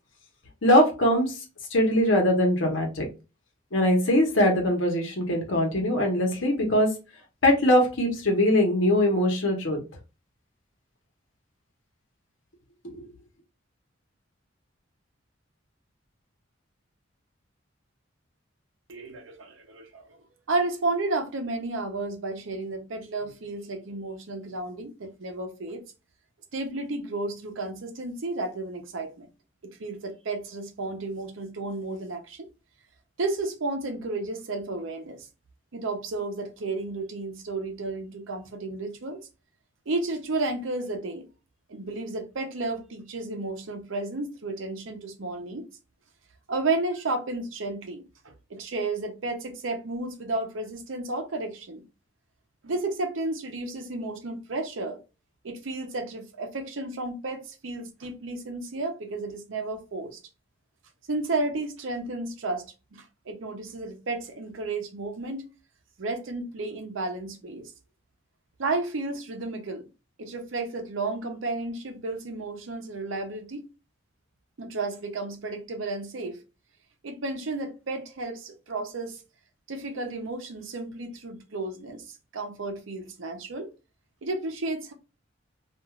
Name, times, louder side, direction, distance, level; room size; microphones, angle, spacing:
voice 1, 0.6-1.3 1.7-3.0 3.7-6.9 7.4-9.8 13.0-13.1, left 1 dB, 70° left, 0.9 m, -22 dB
voice 2, 18.9-20.0 20.5-25.8 26.5-29.3 29.6-32.5 33.2-35.3 35.7-39.2 39.9-41.3 41.7-45.7 46.5-48.0 48.5-51.8 52.6-55.0 55.4-60.2 61.1-62.7 62.9-65.4 66.0-67.7 68.6-69.9 70.2-73.6 74.6-76.4 77.0-79.2 79.7-83.7 84.2-84.9, right 2 dB, 75° right, 0.6 m, -32 dB
2.4 x 2.4 x 3.0 m
head